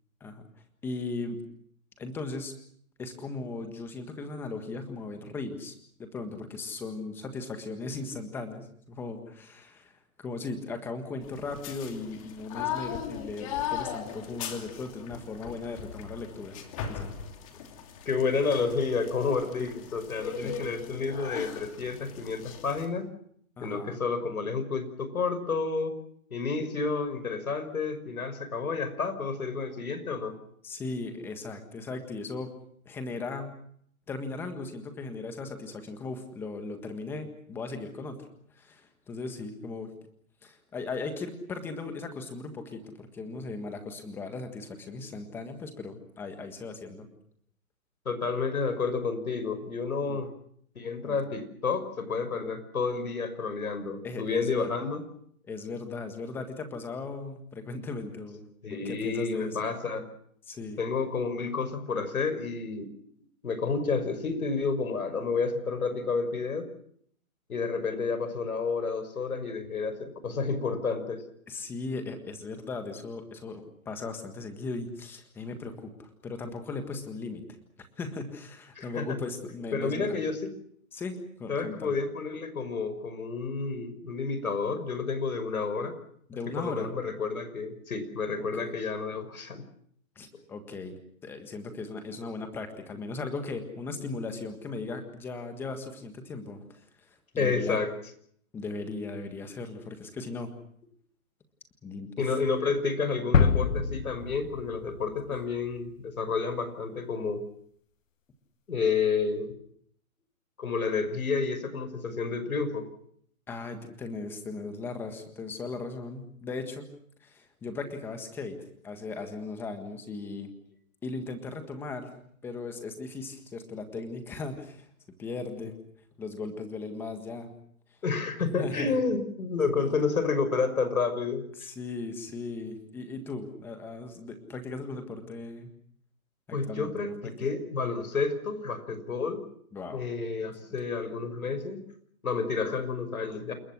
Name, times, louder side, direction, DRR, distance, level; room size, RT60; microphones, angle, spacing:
voice 1, 0.8-1.4 2.0-2.5 3.0-16.6 16.9-17.1 19.6-19.7 20.4-20.6 23.6-24.0 30.6-32.5 32.8-33.5 34.1-38.2 38.5-39.9 40.4-47.1 50.1-50.2 51.0-51.2 54.0-54.7 55.4-59.6 60.5-60.8 67.8-68.0 71.5-77.4 78.0-80.2 80.9-81.9 86.3-86.9 90.1-90.9 91.2-97.1 97.3-97.8 98.5-100.5 101.8-102.3 113.5-116.9 117.2-118.6 118.8-120.5 121.0-122.1 122.4-124.9 125.2-125.8 126.2-127.5 128.6-129.0 129.8-129.9 131.5-135.7 136.5-137.3 139.7-140.0 142.6-142.7, left 3 dB, 5° left, 7 dB, 1.6 m, -37 dB
sound 1, 11.2-22.9, left 8 dB, 25° left, 2.8 m, -38 dB
voice 2, 18.1-23.1 23.6-25.9 26.3-30.3 48.0-50.3 50.8-55.0 58.6-60.0 60.8-62.9 63.4-66.7 67.5-71.2 78.8-79.0 79.7-80.4 81.5-85.9 86.6-89.6 93.9-94.0 97.4-97.9 102.2-107.4 108.7-109.5 110.6-112.8 128.0-131.4 136.5-137.1 137.4-139.4 139.9-141.8 142.2-143.5, left 4 dB, 80° left, 10 dB, 6.1 m, -30 dB
sound 2, 103.3-105.2, left 6 dB, 65° left, 2.1 m, -25 dB
28.5 x 21.5 x 6.1 m, 0.65 s
hypercardioid pair, 170°, 42 cm